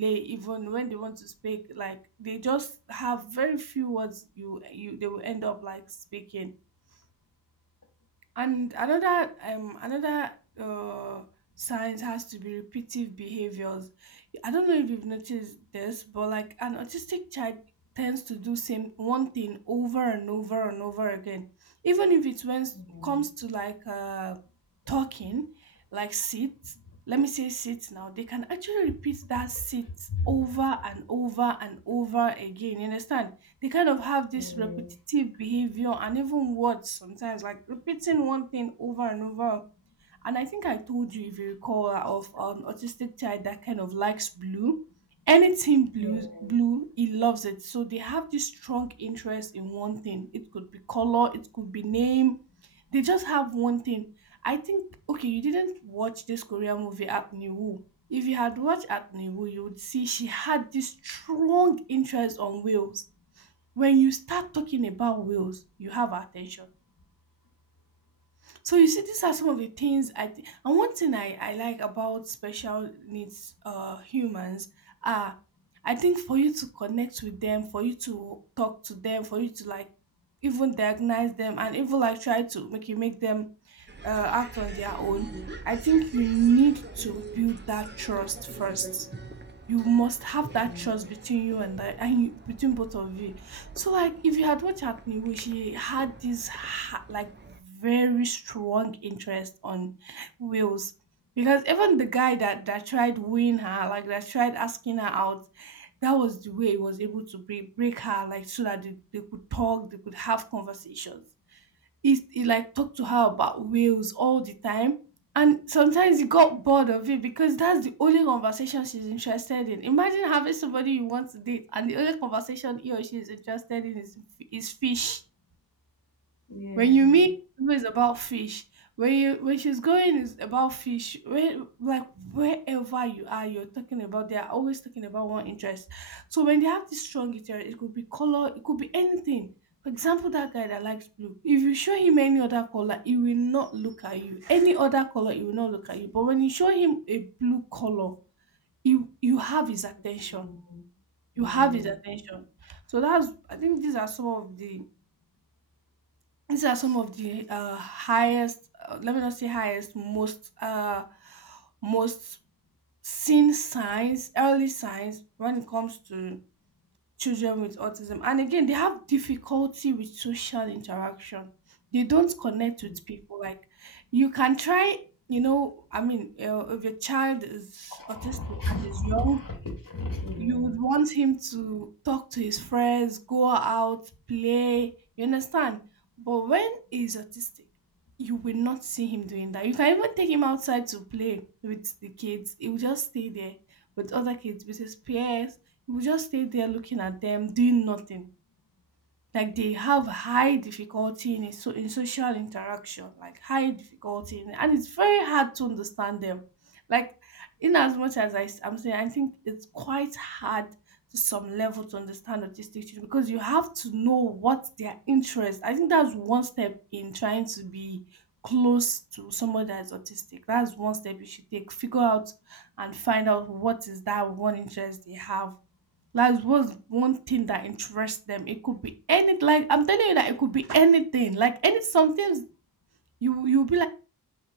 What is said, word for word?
they even when they want to speak, like they just have very few words you you they will end up like speaking. And another um another uh signs has to be repetitive behaviors. I don't know if you've noticed this, but like an autistic child tends to do same one thing over and over and over again. Even if it when comes to like uh talking, like sit, let me say sit now, they can actually repeat that sit over and over and over again. You understand? They kind of have this Mm, repetitive behavior and even words sometimes, like repeating one thing over and over. And I think I told you, if you recall, uh, of an autistic child that kind of likes blue. Anything blue, mm, blue, he loves it. So they have this strong interest in one thing. It could be color, it could be name. They just have one thing. I think, okay, you didn't watch this Korean movie at Niwu. If you had watched at Niwu, you would see she had this strong interest on whales. When you start talking about whales, you have attention. So you see, these are some of the things I think. And one thing I, I like about special needs uh humans are, I think for you to connect with them, for you to talk to them, for you to like even diagnose them and even like try to make you make them uh, act on their own. I think you need to build that trust first. You must have that trust between you and that, and you, between both of you. So like if you had watched Hackney, she had this ha- like very strong interest on Wales, because even the guy that that tried wooing her, like that tried asking her out, that was the way he was able to break, break her, like so that they, they could talk, they could have conversations. He, he like talked to her about whales all the time. And sometimes he got bored of it because that's the only conversation she's interested in. Imagine having somebody you want to date and the only conversation he or she is interested in is, is fish. When you yeah. meet, it's about fish. When you when she's going, is about fish. Where like wherever you are, you're talking about. They are always talking about one interest. So when they have this strong interest, it could be color, it could be anything. For example, that guy that likes blue. If you show him any other color, he will not look at you. Any other color, he will not look at you. But when you show him a blue color, you you have his attention. Mm, You have his yeah. attention. So that's, I think these are some of the these are some of the uh, highest, uh, let me not say highest, most uh, most seen signs, early signs when it comes to children with autism. And again, they have difficulty with social interaction. They don't connect with people. Like you can try, you know, I mean, uh, if your child is autistic and is young, you would want him to talk to his friends, go out, play. You understand? But when he's autistic, you will not see him doing that. You can even take him outside to play with the kids. He will just stay there with other kids, with his peers. He will just stay there looking at them, doing nothing. Like they have high difficulty in, so in social interaction, like high difficulty in, and it's very hard to understand them. Like in as much as I, am saying, I think it's quite hard to some level to understand autistic children because you have to know what their interest. I think that's one step in trying to be close to someone that is autistic. That's one step you should take. Figure out and find out what is that one interest they have. Like what's one thing that interests them? It could be any, like I'm telling you that it could be anything. Like any sometimes you you'll be like,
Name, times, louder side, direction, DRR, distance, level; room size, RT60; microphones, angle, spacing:
voice 1, 0.0-5.8 6.1-6.5 8.4-10.3 10.6-11.2 11.6-17.6 18.0-21.4 21.8-22.7 23.0-24.4 24.9-25.4 25.9-26.5 27.1-29.8 30.3-33.3 33.6-34.7 35.1-39.6 40.2-44.7 45.3-50.3 50.5-52.3 52.9-54.0 54.4-54.8 55.1-57.8 58.1-63.0 63.8-66.7 68.6-74.6 75.0-75.3 75.8-79.8 80.4-83.4 83.7-85.3 85.6-89.1 89.7-100.9 101.4-109.2 109.5-111.2 112.0-114.9 115.3-124.1 124.5-125.2 126.8-127.3 127.6-128.6 129.0-133.7 133.9-139.5 139.8-148.1 148.8-150.5 151.4-154.8 156.5-158.5 158.8-160.3 160.6-162.4 163.0-166.4 167.2-171.5 171.9-173.5 173.8-175.0 175.3-178.3 178.7-179.4 180.4-184.0 184.3-184.9 185.2-185.8 186.2-187.5 188.2-193.5 194.0-195.5 195.9-198.3 199.3-206.4 206.9-207.0 207.3-210.7 211.1-218.0 218.4-220.2 220.5-222.2 222.5-225.5 226.1-228.8 229.1-232.4 233.2-233.9, right 6 dB, 80° right, 11 dB, 0.7 m, -27 dB
voice 2, 22.7-23.2 29.3-29.5 29.8-30.4 34.3-34.9 46.0-46.5 90.4-90.9 126.5-127.3 150.2-150.8 151.4-151.9 172.8-173.0 178.0-180.8, left 2 dB, 60° left, 1 dB, 2.4 m, -35 dB
sound 1, 83.9-97.6, right 3 dB, 30° right, 0.8 m, -43 dB
8.2 x 3.8 x 3.1 m, 0.32 s
wide cardioid pair, 55°, 38 cm